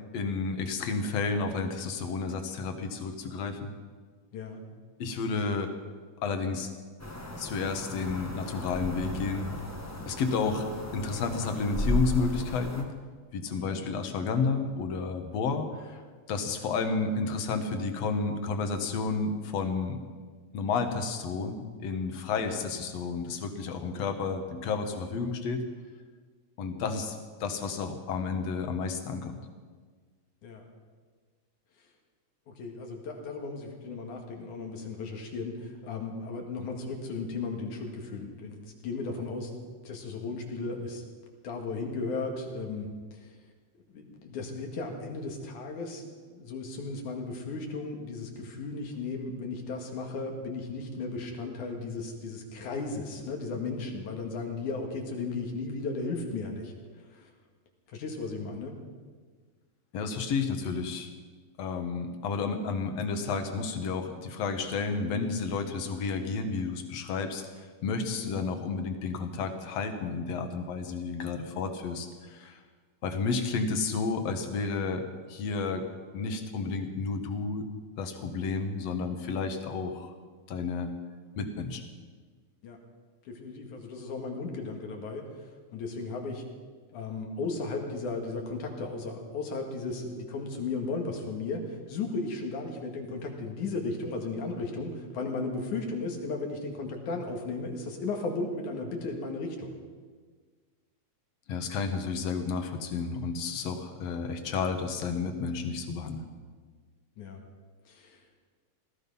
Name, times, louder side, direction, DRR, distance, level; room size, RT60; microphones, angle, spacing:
voice 1, 0.1-3.7 5.0-5.7 6.2-6.7 7.4-9.4 10.1-12.9 13.3-16.0 16.3-20.0 20.5-25.6 26.6-29.4 59.9-61.1 61.6-72.6 73.0-75.8 76.1-77.7 78.0-80.1 80.5-80.9 81.4-81.8 101.5-106.3, left 4 dB, 65° left, 7 dB, 2.3 m, -31 dB
sound 1, 7.0-12.8, left 1 dB, 20° left, 0.4 m, -35 dB
voice 2, 32.6-41.0 41.4-43.3 43.9-46.0 46.3-56.7 57.1-57.3 57.9-58.7 68.2-68.5 82.6-82.8 83.3-85.3 85.7-86.4 86.9-99.8 107.2-107.4 107.9-108.2, left 3 dB, 80° left, 2 dB, 3.3 m, -35 dB
18.5 x 14.0 x 5.5 m, 1.5 s
omnidirectional pair, 3.4 m